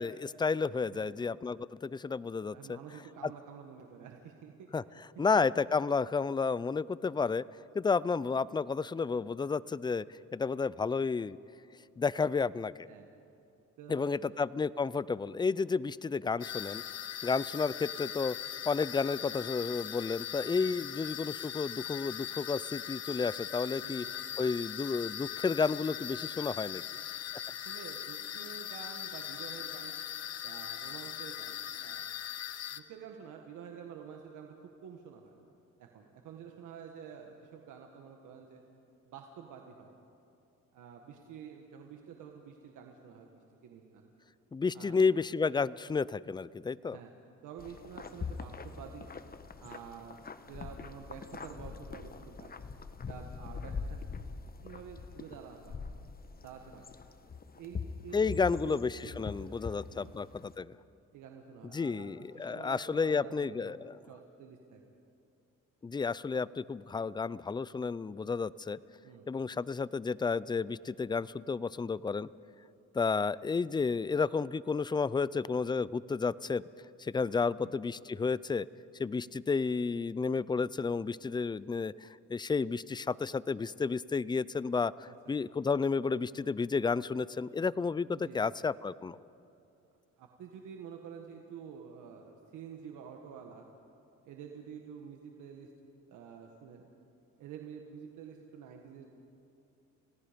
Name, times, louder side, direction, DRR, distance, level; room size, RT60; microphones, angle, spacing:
voice 1, 0.0-2.8 3.2-3.3 4.7-4.8 5.2-7.4 7.7-11.4 12.0-12.9 13.9-16.8 17.2-18.3 18.7-24.0 24.4-26.8 44.5-47.0 58.1-60.7 61.7-64.0 65.8-68.8 69.3-72.3 72.9-76.6 77.0-78.7 79.0-89.2, left 5 dB, 15° left, 20 dB, 0.4 m, -31 dB
voice 2, 2.5-4.7 12.9-13.1 13.8-14.4 20.8-20.9 23.8-24.1 27.5-29.9 30.4-32.1 32.7-34.5 34.8-35.3 35.8-38.6 39.0-39.9 40.7-44.1 44.7-45.0 46.9-47.1 47.4-49.1 49.6-50.2 50.5-52.6 53.1-54.0 54.6-55.8 56.4-56.8 57.6-60.6 61.1-64.8 69.0-69.3 77.6-77.7 85.0-85.4 88.2-88.4 90.2-93.7 94.2-95.7 96.1-96.9 97.4-99.2, right 7 dB, 85° right, 3 dB, 1.5 m, -49 dB
sound 1, 16.4-32.8, left 11 dB, 60° left, 0.9 m, -40 dB
sound 2, 47.6-60.5, left 5 dB, 30° left, 1.0 m, -43 dB
29.5 x 17.5 x 5.2 m, 2.7 s
cardioid pair, 90°, 30 cm